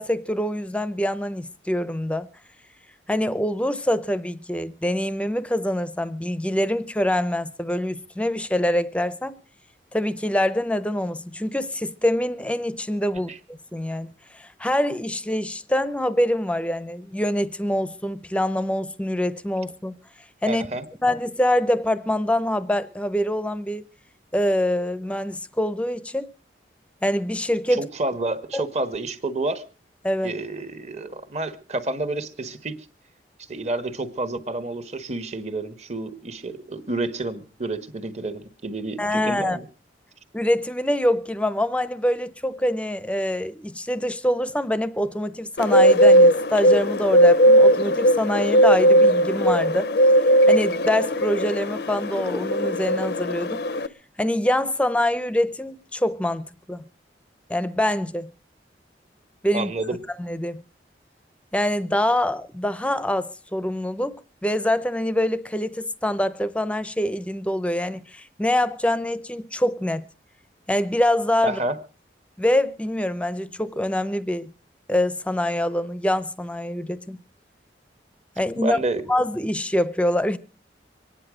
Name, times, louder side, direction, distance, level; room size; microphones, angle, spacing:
voice 1, 0.0-2.3 3.1-9.3 9.9-14.1 14.3-19.9 20.4-20.6 21.0-23.8 24.3-26.3 27.0-27.9 28.5-28.6 30.0-30.3 39.0-39.6 40.3-49.9 50.5-53.6 54.2-56.8 57.5-58.3 59.4-59.7 60.2-60.6 61.5-64.2 64.4-70.1 70.7-71.6 72.4-74.5 74.9-77.2 78.4-78.8 79.1-80.4, left 1 dB, 5° left, 0.7 m, -25 dB
voice 2, 20.5-20.9 27.7-29.6 30.2-32.9 33.5-39.7 59.5-60.0 71.4-71.8 78.6-79.0, right 2 dB, 40° right, 1.4 m, -29 dB
Bird, 45.6-53.9, equal, 65° left, 0.7 m, -18 dB
24.5 x 10.0 x 5.0 m
head